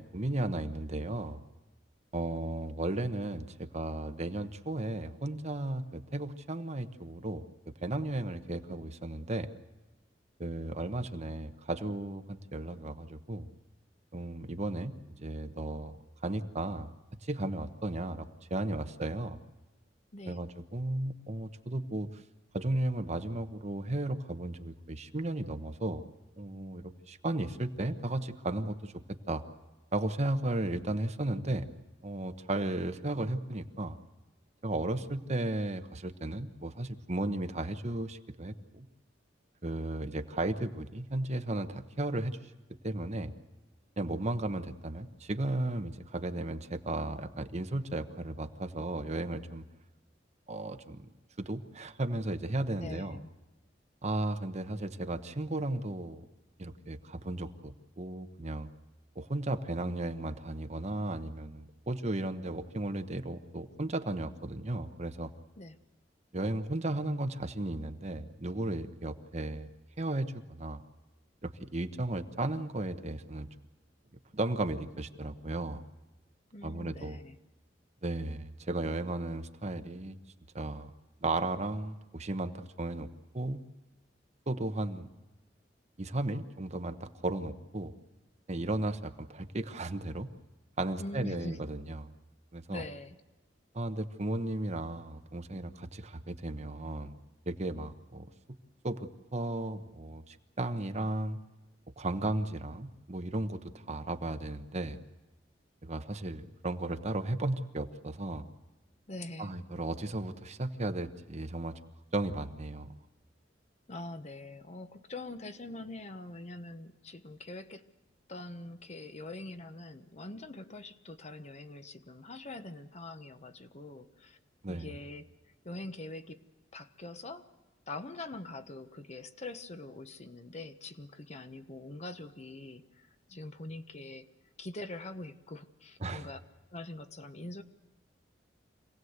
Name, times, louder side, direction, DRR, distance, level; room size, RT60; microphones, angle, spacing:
voice 1, 0.0-1.4 2.1-7.4 7.8-9.5 10.4-13.5 14.1-16.0 16.2-16.9 17.2-19.4 20.3-22.2 22.5-26.0 26.4-28.9 29.3-29.4 29.9-31.7 32.0-34.0 34.6-38.9 39.6-42.5 42.8-43.3 44.0-49.6 50.5-51.0 51.4-53.2 54.0-56.2 56.6-58.7 59.1-65.3 66.3-69.7 70.0-70.8 71.4-73.5 74.3-75.8 76.6-77.2 78.0-80.2 80.5-80.9 81.2-83.1 83.3-83.6 84.5-85.1 86.0-87.9 88.5-90.3 90.8-92.1 92.5-92.8 93.7-97.2 97.5-98.3 98.8-101.4 102.0-105.0 105.8-108.5 109.4-111.7 112.1-112.9 124.6-125.0 136.0-136.3, right 2 dB, 40° right, 8 dB, 1.1 m, -35 dB
voice 2, 52.8-53.3 65.6-65.8 76.5-77.4 91.0-91.6 92.7-93.2 109.1-109.6 113.9-117.8 118.3-124.4 124.7-125.3 125.6-126.4 126.7-127.5 127.9-134.3 134.6-136.4 136.7-137.6, left 2 dB, 40° left, 9 dB, 1.1 m, -44 dB
26.0 x 17.5 x 8.0 m, 1.1 s
head